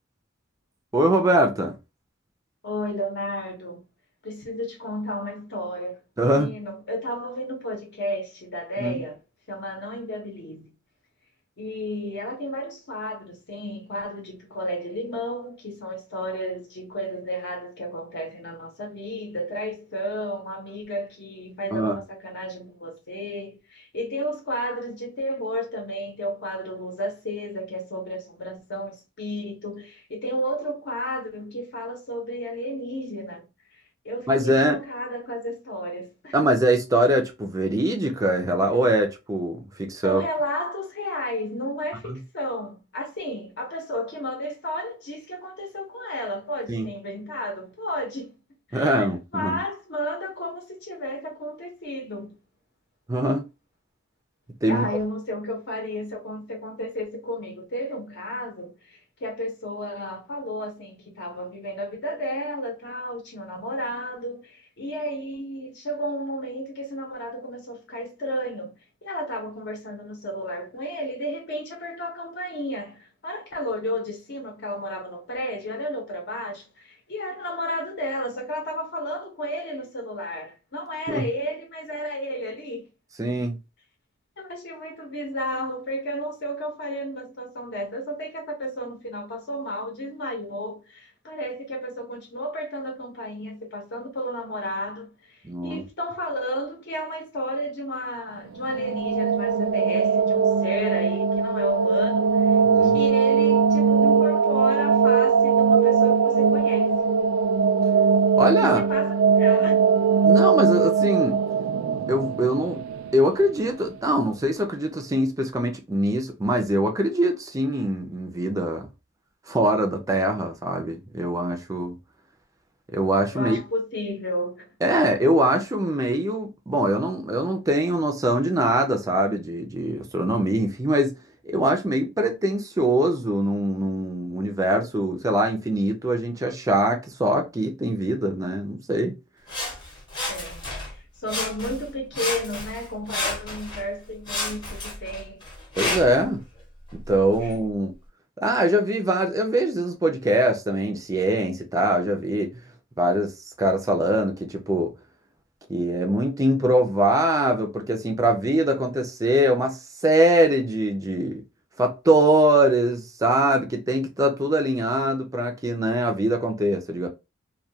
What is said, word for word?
Oi, Roberta. Oi, Leonardo. Preciso te contar uma história. Aham. Menino, eu estava ouvindo um podcast da Hum. Déia, chama Não Inviabilize. E ela tem vários quadros, tem quadro de picolé de limão, que são histórias de coisas erradas que acontecem na nossa vida, traição, uma amiga que faz alguma Ah, sacanagem com você. E tem os quadros de terror também, tem o quadro Luz Acesa, que é sobre assombração, espírito, e tem um outro quadro que fala sobre alienígena. Eu mas fiquei é. chocada com as histórias. Ah, mas é história, tipo, verídica? É rela- Ou é, tipo, São ficção? relatos reais, não é Aham. ficção. Assim, a pessoa que manda a história diz que aconteceu com ela. Pode ser Sim. inventado? Pode. É. Uhum. Mas manda como se tivesse acontecido. Aham. Teve. Ah, eu não sei o que eu faria se acon- se acontecesse comigo. Teve um caso que a pessoa falou assim que estava vivendo a vida dela, tal, tinha um namorado, e aí chegou um momento que esse namorado começou a ficar estranho. E ela estava conversando no celular com ele e de repente apertou a campainha. A hora que ela olhou de cima, porque ela morava no prédio, ela olhou para baixo e era o namorado dela, só que ela estava falando com ele no celular. Não era ele, mas era ele ali. Sim. Eu achei muito bizarro, porque eu não sei o que eu faria numa situação dessa. Eu só sei que essa pessoa no final passou mal, desmaiou. Parece que a pessoa continuou apertando a campainha, se passando pelo namorado. E Nossa. estão falando que é uma história de uma, de um alienígena, de um extraterrestre, de um ser aí que não é humano, que Hum. ele, tipo, incorpora a face de uma pessoa que você conhece e se Olha, passa por ela. não, mas assim, eu, eu não. Eu acredito. Não, não sei se eu acredito, assim, especificamente nisso, mas eu acredito, sim, em, em vida fora da Terra, sabe? Eu acho. Eu acho Eu acho meio. possível. É, eu acho meio. Bom, eu não, eu não tenho noção de nada, sabe? De, de astronomia, enfim, mas eu acho meio pretensioso num, num universo, sei lá, infinito, a gente achar que só aqui tem vida, né? Não sei. É. Somos muito pequenos, né? Comparado ao universo imenso que tem. Pois é. Então. Ah, eu já vi vários. Eu vejo esses podcasts também de ciência e tal, eu já vi vários caras falando que, tipo. Que é muito improvável, porque assim, para a vida acontecer, uma série de, de fatores, sabe, que tem que estar tudo alinhado para que, né, a vida aconteça, diga.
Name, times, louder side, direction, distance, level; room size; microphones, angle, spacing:
voice 1, 0.9-1.8 6.2-6.5 8.8-9.0 21.7-22.0 34.3-34.8 36.3-40.2 42.1-42.2 46.7-46.9 48.7-49.6 53.1-53.4 54.6-54.9 81.1-81.3 83.2-83.6 95.4-95.8 102.7-103.0 108.4-108.9 110.2-111.4 112.1-112.8 113.1-118.9 119.5-122.0 122.9-123.6 124.8-131.1 131.5-139.2 145.8-146.4 146.9-147.9 148.4-152.5 153.0-153.3 153.6-154.9 155.7-159.8 160.0-161.4 161.8-167.1, right 1 dB, 15° right, 0.4 m, -23 dB
voice 2, 2.6-3.8 4.2-9.2 9.5-10.7 11.6-33.5 34.0-36.3 40.0-48.3 48.7-49.0 49.3-52.4 54.7-68.7 69.0-82.9 84.4-102.6 102.8-106.9 108.6-109.8 123.3-124.7 140.3-145.4 147.4-147.5, equal, 60° left, 0.8 m, -32 dB
sound 1, 98.6-113.5, right 6 dB, 85° right, 0.3 m, -20 dB
Sawing, 139.5-141.0 141.3-141.9 142.1-143.8 144.3-146.3 146.9-147.0, left 2 dB, 25° left, 0.8 m, -31 dB
2.3 x 2.2 x 2.7 m
head